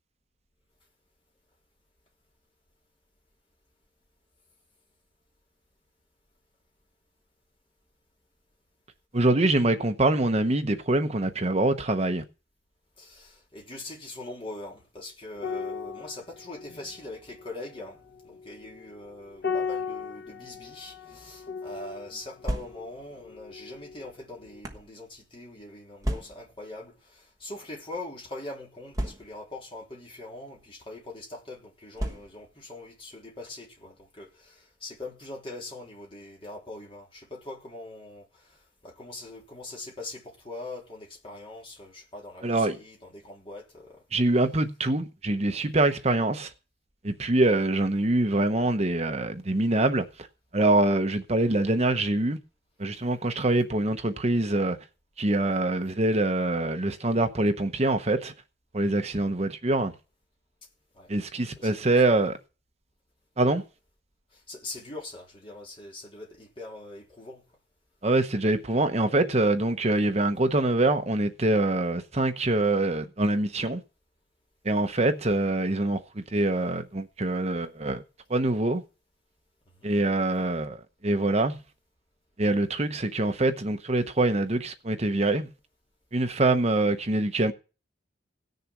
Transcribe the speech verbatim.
Aujourd'hui, j'aimerais qu'on parle, mon ami, des problèmes qu'on a pu avoir au travail. Et Dieu sait qu'ils sont nombreux, hein, parce que euh, moi, ça n'a pas toujours été facile avec les collègues, hein. Donc il y a eu euh, pas mal de, de bisbis. À certains moments, on a- j'ai jamais été en fait dans des, dans des entités où il y avait une ambiance incroyable. Sauf les fois où je travaillais à mon compte, parce que les rapports sont un peu différents, et puis je travaillais pour des startups, donc les gens ils ont plus envie de se dépasser, tu vois. Donc euh, c'est quand même plus intéressant au niveau des, des rapports humains. Je sais pas toi comment, bah, comment ça, comment ça s'est passé pour toi, ton expérience, euh, je sais pas, dans la Alors, réussite, dans des grandes boîtes. euh. j'ai eu un peu de tout. J'ai eu des super expériences. Et puis, euh, j'en ai eu vraiment des, euh, des minables. Alors, euh, je vais te parler de la dernière que j'ai eue. Euh, Justement, quand je travaillais pour une entreprise euh, qui euh, faisait le, le standard pour les pompiers, en fait, pour les accidents de voiture. Ouais. Et ce qui se Ça, c'est passait... compliqué. euh, Pardon? C'est c'est dur ça, je veux dire, c'est- ça devait être hyper euh, éprouvant, quoi. Ah ouais, c'était déjà éprouvant. Et en fait, euh, donc, euh, il y avait un gros turnover. On était euh, cinq euh, dans la mission. Et en fait, euh, ils en ont recruté euh, donc euh, euh, trois nouveaux. Et, euh, et voilà. Et euh, le truc, c'est qu'en fait, donc sur les trois, il y en a deux qui ont été virés. Une femme euh, qui venait du Cameroun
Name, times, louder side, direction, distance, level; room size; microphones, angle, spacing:
voice 1, 9.1-12.2 42.4-42.8 44.1-46.5 47.0-50.3 50.5-52.4 52.8-54.8 55.2-58.3 58.7-59.9 61.1-62.4 63.4-63.6 68.0-73.8 74.6-78.0 78.3-78.8 79.8-81.6 82.4-85.5 86.1-87.5, right 2 dB, 35° right, 0.9 m, -24 dB
voice 2, 13.0-44.0 47.6-47.7 60.9-61.1 61.6-61.9 64.3-67.4 79.7-79.9, left 2 dB, 30° left, 3.5 m, -42 dB
sound 1, 15.4-24.1 24.4-24.6, left 5 dB, 60° left, 0.9 m, -37 dB
sound 2, 22.2-23.1 23.9-24.9 26.0-26.6 27.5-27.7 27.9-28.0 28.9-29.6 30.5-30.7 32.0-32.6, equal, 20° right, 1.3 m, -34 dB
17.5 x 6.7 x 6.1 m
head